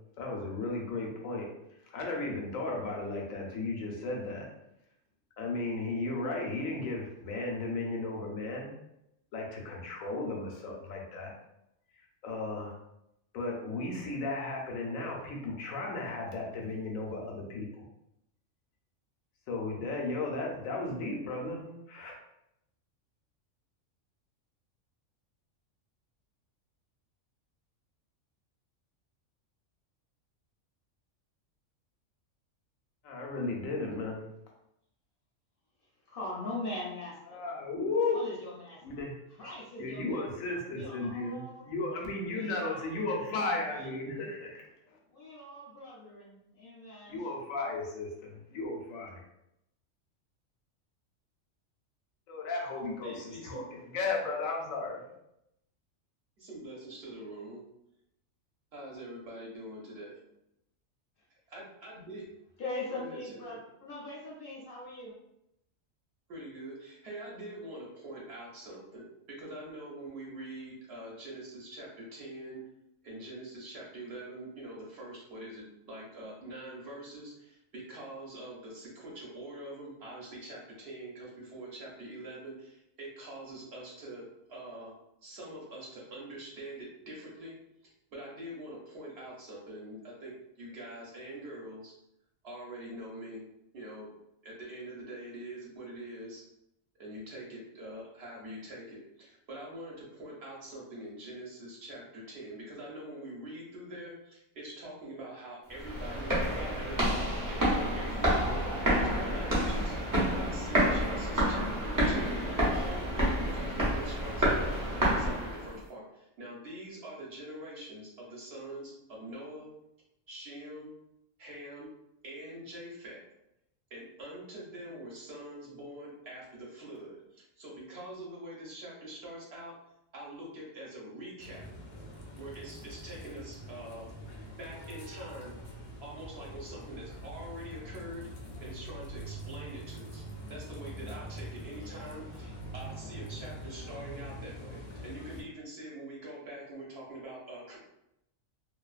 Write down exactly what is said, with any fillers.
That was a really great point. I never even thought about it like that until you just said that. I mean, he, you're right. He didn't give man dominion over man, like to control them or something like that. Uh, but we see that happening now. People trying to have that dominion over other people. So that, yo, that that was deep, brother. I really didn't, man. Call no man master. Uh, what is your master? Christ is yeah, your you master. A sister, Cynthia. You, I mean, you not so you on fire. I mean, we all brethren. Amen. You on fire, sister. You on fire. So that Holy Ghost is talking. Go ahead, brother. I'm sorry. Some blessings to the room. How's everybody doing today? I I did. Grace and peace, brother. No, grace and peace. How are you? Pretty good. Hey, I did want to point out something because I know when we read uh, Genesis chapter ten and Genesis chapter eleven, you know, the first, what is it, like uh, nine verses, because of the sequential order of them, obviously chapter ten comes before chapter eleven, it causes us to, uh, some of us to understand it differently. But I did want to point out something. I think you guys and girls already know me, you know, at the end of the day, it is what it is, and you take it uh, however you take it. But I wanted to point out something in Genesis chapter ten, because I know when we read through there, it's talking about how everybody Now these are the generations of the sons of Noah, Shem, Ham, and Japheth. And unto them were sons born after the flood. So because of the way this chapter starts out, I look at it as a recap, where it's, it's taking us uh, back in time, almost like it's something that's already occurred, and it's trying to explain it to us. That's the way that I take it. Anytime I see a chapter starting out that way. And you can even see it when we go back and we're talking about uh,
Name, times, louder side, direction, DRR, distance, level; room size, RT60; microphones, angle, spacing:
voice 1, 0.2-1.5 1.9-4.5 5.4-8.7 9.3-11.3 12.2-12.7 13.3-17.7 19.5-22.1 33.0-34.2 37.3-38.2 38.8-39.1 39.8-44.6 47.1-49.2 52.3-55.0, left 3 dB, 80° left, -1 dB, 1.0 m, -35 dB
voice 2, 36.1-37.4 38.1-41.7 42.3-44.0 45.1-47.3 62.6-65.1, left 2 dB, 50° left, -5 dB, 0.8 m, -42 dB
voice 3, 53.0-53.6 56.4-57.6 58.7-60.2 61.5-62.2 63.0-63.4 66.3-72.6 73.0-84.9 85.2-87.6 88.1-91.9 92.4-93.4 93.7-94.1 94.4-96.4 97.0-107.1 107.5-114.7 115.0-119.7 120.3-120.9 121.4-121.9 122.2-123.2 123.9-129.7 130.1-131.6 132.4-134.1 134.4-135.5 136.0-138.2 138.6-140.2 140.5-147.8, right 1 dB, 60° right, -3 dB, 0.9 m, -44 dB
sound 1, 105.7-115.8, equal, 30° right, 0.4 m, -29 dB
sound 2, 131.4-145.4, equal, 65° left, 0.4 m, -44 dB
2.6 x 2.3 x 2.3 m, 0.82 s
omnidirectional pair, 1.4 m